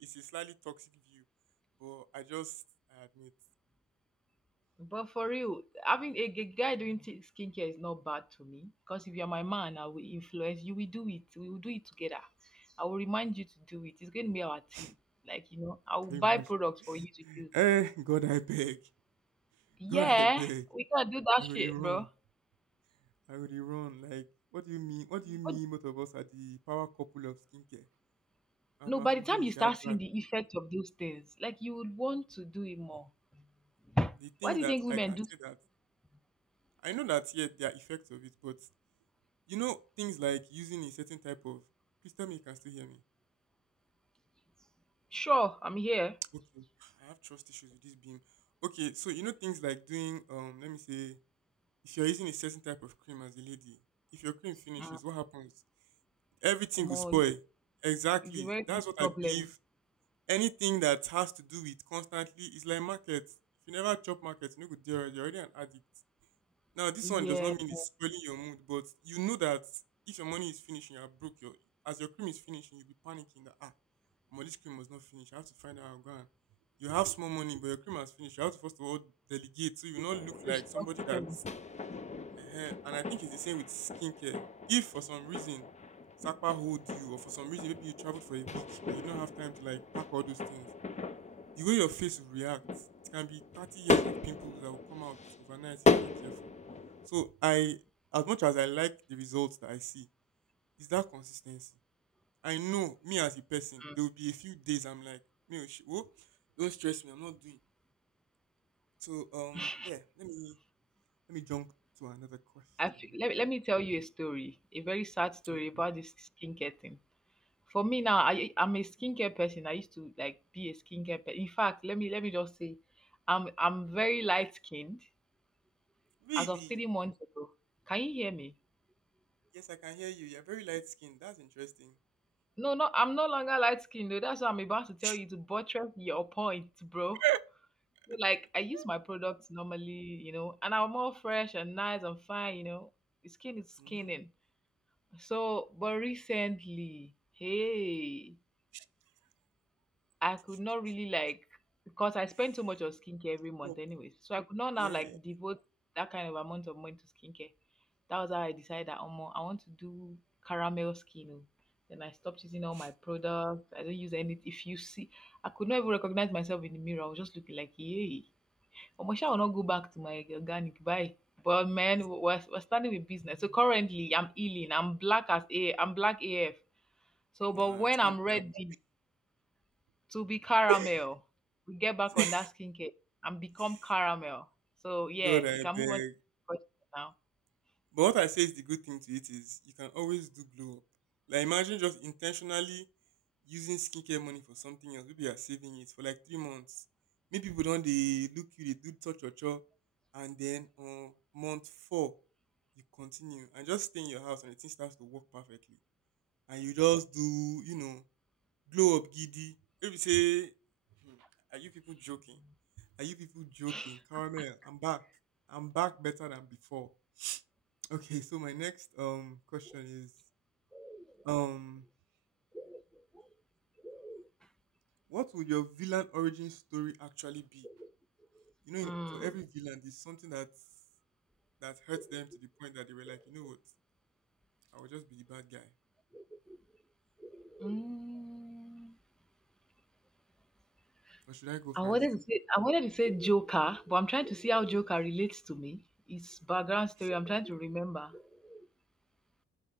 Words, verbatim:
It's a slightly toxic view, but I just I admit. But for real, having a, g- guy doing t- skincare is not bad to me. Because if you're my man, I will influence you. We do it. We will do it together. I will remind you to do it. It's going to be our team. Like you know, I will buy Maybe. products for you to use. Eh, God, I beg. God, I Yeah, beg. we can do that I will shit, bro. run. I will run. Like, what do you mean? What do you But mean? Both of us are the power couple of skincare. I'm, no, by the I'm time you the guy start seeing brand. the effect of those things, like you would want to do it more. The Why thing do you that think I women can do? say that I know that yet there are effects of it, but you know things like using a certain type of. Please tell me you can still hear me. Sure, I'm here. Okay, I have trust issues with this beam. Okay, so you know things like doing um, let me say if you're using a certain type of cream as a lady, if your cream Mm, finishes, what happens? Everything will omo, spoil. it's a Exactly. very big That's what I problem. believe. Anything that has to do with constantly is like market. If you never chop market, you know good there, you're already an addict. Now this one does not Yeah, mean it's spoiling your mood, but you know that if your money is finishing, you're broke. Your as your cream is finishing, you'll be panicking that ah, my this cream was not finished. I have to find out how I'm going. You have small money, but your cream has finished. You have to first of all delegate, so you not look like somebody that's. responsible. uh And I think it's the same with skincare. If for some reason Sakpa hold you, or for some reason maybe you traveled for a week and you don't have time to like pack all those things, the way your face will react, it can be thirty years of pimples that will come out overnight if you're not careful. So I, as much as I like the results that I see, is that consistency. I know me as a person, there will be a few days I'm like, me, oh, sh- oh, don't stress me, I'm not doing. So um, yeah, let me let me jump to another I question. feel, let, let me tell you a story, a very sad story Okay. about this skincare thing. For me now, I I'm a skincare person. I used to like be a skincare person. In fact, let me let me just say, I'm I'm very light skinned as of Really? three months ago. Can you hear me? Yes, I can hear you. You're very light skinned. That's interesting. No, no, I'm no longer light skinned though. That's what I'm about to tell you to buttress your point, bro. Like I use my products normally, you know, and I'm more fresh and nice and fine, you know. The skin is Mm-hmm. skinning. So, but recently, hey, I could not really like because I spend so much on skincare every month, Oh, anyways. So I could not now yeah. like devote that kind of amount of money to skincare. That was how I decided that um, I want to do caramel skin. Oh. Then I stopped using all my products. I don't use any. If you see, I could not even recognize myself in the mirror. I was just looking like, yay. Almost I will not go back to my organic buy. But man, we're, we're starting with business. So currently, I'm healing. I'm black as a. I'm black A F. So, but Nah, it's when not I'm black. ready to be caramel, we get back on that skincare and become caramel. So yeah, God, you I can move on to beg. the question now. But what I say is the good thing to it is you can always do glow up. Like imagine just intentionally using skincare money for something else. Maybe you're saving it for like three months. Maybe people don't they look you, they do touch or chop, and then on month four you continue and just stay in your house and the thing starts to work perfectly. And you just do, you know, glow up giddy. Maybe say, hmm, are you people joking? Are you people joking? Caramel, I'm back. I'm back better than before. Okay, so my next um question is um what would your villain origin story actually be? You know, in, for every Mm, villain, there's something that that hurts them to the point that they were like, you know what, I will just be the bad guy. mm. Or should I go I wanted to first? say I wanted to say Joker, but I'm trying to see how Joker relates to me. His background story. I'm trying to remember.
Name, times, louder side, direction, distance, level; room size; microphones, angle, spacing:
voice 1, 0.1-0.7 1.8-2.5 2.9-3.3 14.7-14.9 16.1-16.4 17.2-18.8 19.9-20.6 21.4-22.0 23.3-24.2 24.5-27.8 28.8-29.1 29.4-29.9 34.4-35.5 36.8-38.5 39.5-41.6 42.2-43.0 46.6-46.7 47.0-48.2 48.6-51.2 51.8-53.8 54.1-55.5 56.4-57.4 57.8-59.5 60.3-63.2 63.7-65.7 66.8-69.6 70.1-71.6 71.9-73.7 74.3-76.3 76.8-79.0 79.3-81.2 82.4-84.4 84.7-85.6 86.2-90.7 91.6-92.6 93.1-95.2 95.5-96.3 97.1-97.8 98.1-100.1 100.8-101.7 102.4-105.2 105.5-106.0 106.6-107.6 109.0-110.6 111.3-111.7 112.0-112.3 126.3-126.7 129.5-131.9 135.0-135.2 137.2-137.4 138.7-138.8 143.8-144.1 148.7-148.8 153.6-153.8 154.8-155.2 162.8-162.9 177.7-178.4 180.7-180.9 182.2-182.5 185.2-186.1 187.9-190.8 191.3-192.8 193.5-196.6 197.3-199.6 200.1-201.6 201.9-202.1 203.0-205.6 206.5-208.0 208.7-209.5 209.8-210.5 211.0-211.2 211.5-212.4 213.0-215.0 215.5-216.9 217.2-217.4 217.9-220.1 221.3-221.8 225.1-227.7 228.7-230.5 231.6-232.3 232.6-233.6 234.7-235.7 241.3-242.0, right 15 dB, 85° right, 0.6 m, -36 dB
voice 2, 4.8-12.3 12.8-14.9 15.3-17.5 19.8-22.1 25.4-25.6 28.9-33.1 34.0-34.2 34.4-35.3 45.1-46.2 54.8-55.0 56.8-57.2 58.3-58.6 59.0-59.4 67.0-67.8 80.5-80.9 81.1-81.4 103.8-104.0 109.5-109.9 112.8-117.0 117.7-122.8 123.3-125.0 126.4-127.5 127.9-128.5 132.6-137.2 138.1-142.9 143.4-144.3 145.1-147.1 147.4-148.4 150.2-151.4 152.0-155.6 156.0-157.0 157.2-157.5 158.1-160.2 160.4-161.4 161.9-168.2 168.7-171.1 171.4-176.5 177.4-178.8 180.1-181.1 181.7-182.9 183.2-184.5 184.8-186.0 186.5-186.6 186.9-187.1 213.7-214.0 220.7-221.0 222.5-222.8 223.8-224.2 227.6-227.9 228.8-229.3 231.9-232.0 233.1-233.2 236.1-236.6 237.2-238.9 241.1-241.2 241.7-245.8 246.1-248.6, right 1 dB, ahead, 0.3 m, -34 dB
sound 1, 80.1-97.1, left 4 dB, 25° left, 0.8 m, -37 dB
9.4 x 5.9 x 3.5 m
cardioid pair, 90°, 30 cm